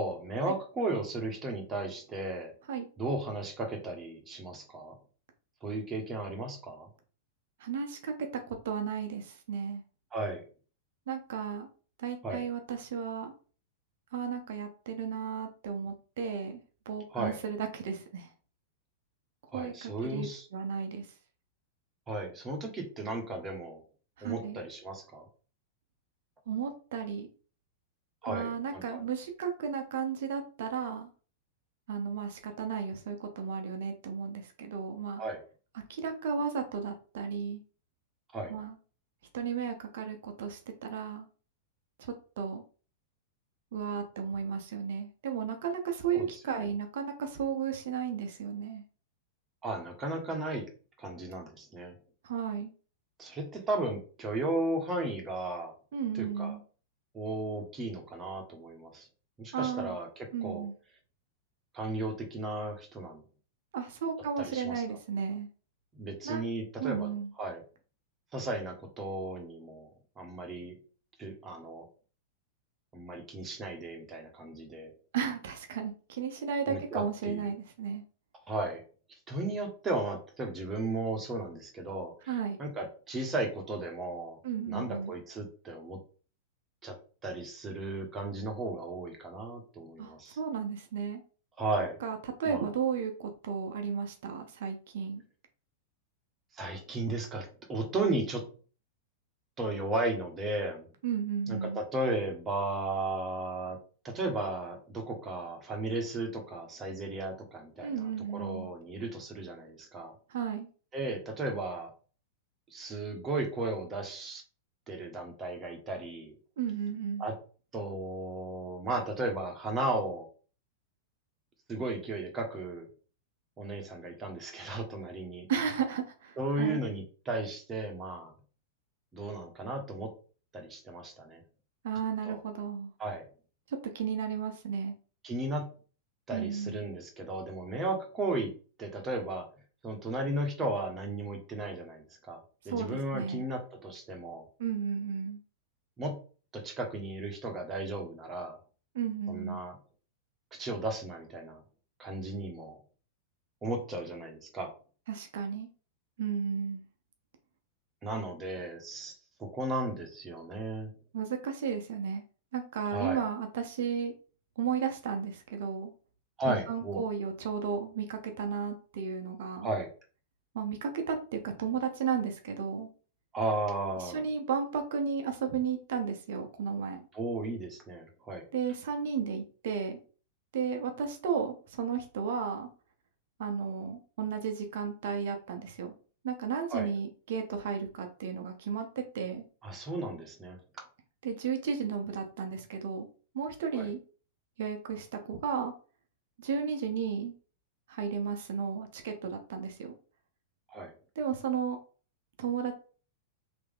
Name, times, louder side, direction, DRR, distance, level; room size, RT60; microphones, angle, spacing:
voice 1, 0.0-2.5 3.0-5.0 5.6-6.9 10.1-10.4 12.2-12.4 17.1-17.3 19.5-20.5 22.1-23.8 24.2-25.3 28.2-29.0 35.2-35.4 38.3-38.5 46.1-46.3 46.6-46.7 49.6-50.6 51.0-51.9 53.2-55.7 56.1-56.5 57.1-59.1 59.4-60.7 61.7-63.2 64.4-64.7 65.9-67.1 67.4-67.6 68.3-69.9 70.2-70.7 71.2-71.9 72.9-74.9 76.7-77.4 78.5-78.8 79.3-84.4 84.7-86.0 86.8-87.0 87.2-90.4 91.6-92.0 92.4-92.6 96.5-98.4 99.6-100.8 101.5-103.8 104.0-110.1 110.9-111.9 112.7-114.4 114.9-116.4 117.2-117.3 117.7-120.3 121.7-122.9 123.6-125.5 126.4-128.3 129.1-130.1 130.5-131.4 132.3-132.4 133.0-133.3 135.2-135.7 136.3-138.5 138.8-139.5 139.8-142.4 142.6-144.4 146.0-146.2 146.5-148.6 149.3-149.7 150.5-151.6 152.0-152.8 153.6-154.7 158.0-159.1 159.4-160.9 162.9-163.2 166.4-167.0 169.6-169.9 173.3-174.2 177.1-178.5 186.7-186.9 189.6-190.6 193.7-193.9 200.7-200.9, right 2 dB, 25° right, 3 dB, 1.3 m, -35 dB
voice 2, 7.6-8.3 8.6-9.8 11.1-11.7 12.0-13.3 14.1-18.3 19.5-20.3 20.5-21.1 24.2-24.6 26.5-27.3 28.2-31.1 31.9-35.2 35.9-37.6 38.5-38.8 39.3-41.3 42.0-42.6 43.7-48.8 52.2-52.7 55.9-56.6 59.5-60.0 60.3-60.7 63.7-65.5 66.2-66.4 66.8-67.3 75.1-78.0 82.3-82.6 84.4-85.1 90.0-91.2 92.0-95.2 101.0-101.8 107.8-108.7 110.3-110.7 116.6-117.3 125.5-126.8 131.8-132.9 133.7-134.9 136.3-136.8 142.6-143.4 144.6-145.4 148.9-149.6 155.1-155.7 156.2-156.8 161.1-162.2 162.5-164.1 164.6-165.9 166.5-169.7 170.5-172.9 174.0-177.0 178.5-180.0 180.5-182.7 183.4-185.9 186.2-189.4 191.2-193.1 193.3-194.0 194.6-195.7 196.4-197.3 197.9-199.9 201.2-201.8 202.4-202.7, right 7 dB, 70° right, 5 dB, 0.8 m, -34 dB
3.4 x 2.9 x 3.6 m, 0.39 s
hypercardioid pair, 110°, 0 cm